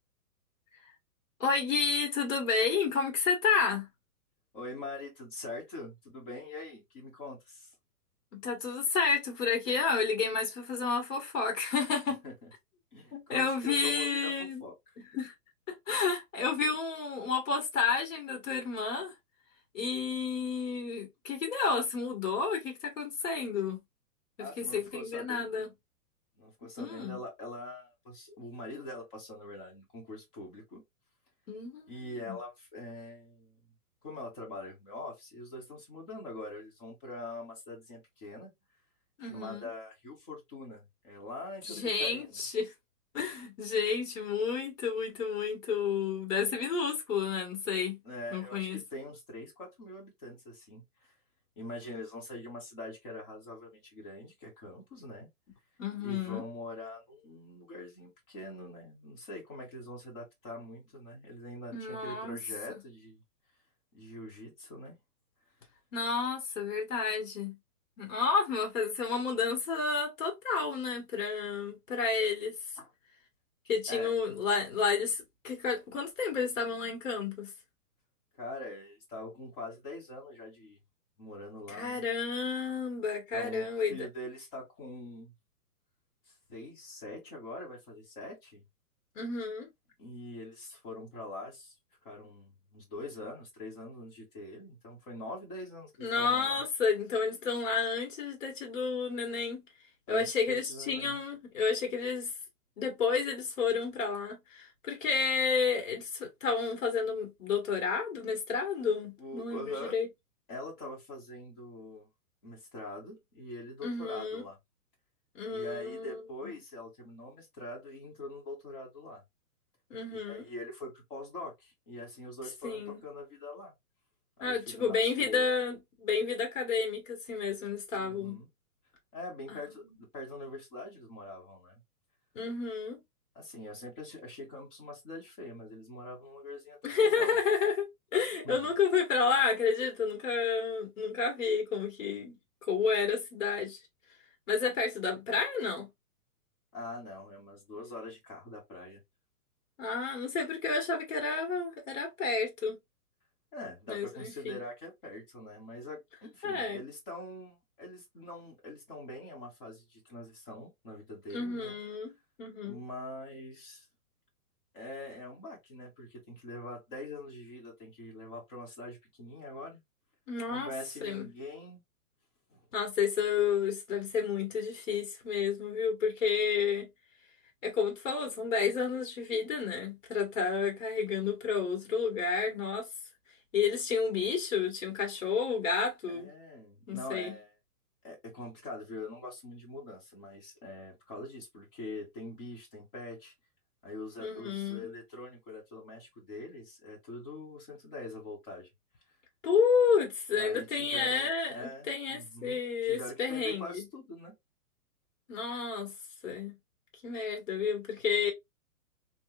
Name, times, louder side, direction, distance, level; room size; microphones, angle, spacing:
voice 1, 1.4-3.9 8.3-12.2 13.1-14.6 15.1-15.3 15.7-19.1 19.7-23.8 24.4-25.7 26.8-27.2 31.5-32.4 39.2-39.6 41.6-42.7 43.1-48.0 48.3-48.8 55.8-56.4 61.7-62.4 65.9-67.6 68.0-72.5 73.7-77.5 81.7-84.1 89.1-89.7 96.0-99.6 100.1-102.3 102.8-110.1 113.8-114.4 115.3-116.5 119.9-120.4 122.6-123.0 124.4-128.4 129.5-129.6 132.3-133.0 136.8-142.4 142.7-143.8 144.5-145.9 149.8-152.8 153.9-154.6 156.4-156.8 161.3-162.8 170.3-170.7 171.0-171.3 172.7-176.9 177.6-182.9 183.5-186.3 186.9-187.3 194.2-194.9 199.4-203.9 205.3-205.9 206.2-206.5 207.0-208.3, left 5 dB, 55° left, 1.5 m, -31 dB
voice 2, 4.5-7.7 12.2-12.5 12.9-14.7 24.4-25.7 26.4-30.8 31.9-33.7 34.0-38.5 39.2-42.4 48.0-51.1 51.6-55.3 56.0-63.2 63.9-65.0 72.8-72.9 73.9-74.1 78.4-80.8 81.2-82.0 83.3-85.3 86.5-88.6 90.0-91.7 92.0-96.6 100.1-101.2 109.2-110.0 110.5-112.1 112.4-114.6 115.5-119.2 120.1-123.7 124.4-125.5 127.9-128.5 129.1-131.8 133.4-137.4 138.4-138.6 146.7-149.0 153.5-161.8 162.6-163.9 164.7-169.8 170.5-171.8 172.5-172.6 186.1-187.5 188.0-193.3 193.8-198.7 200.3-204.3, left 2 dB, 35° left, 2.0 m, -44 dB
3.5 x 3.2 x 2.2 m
hypercardioid pair, 165°, 46 cm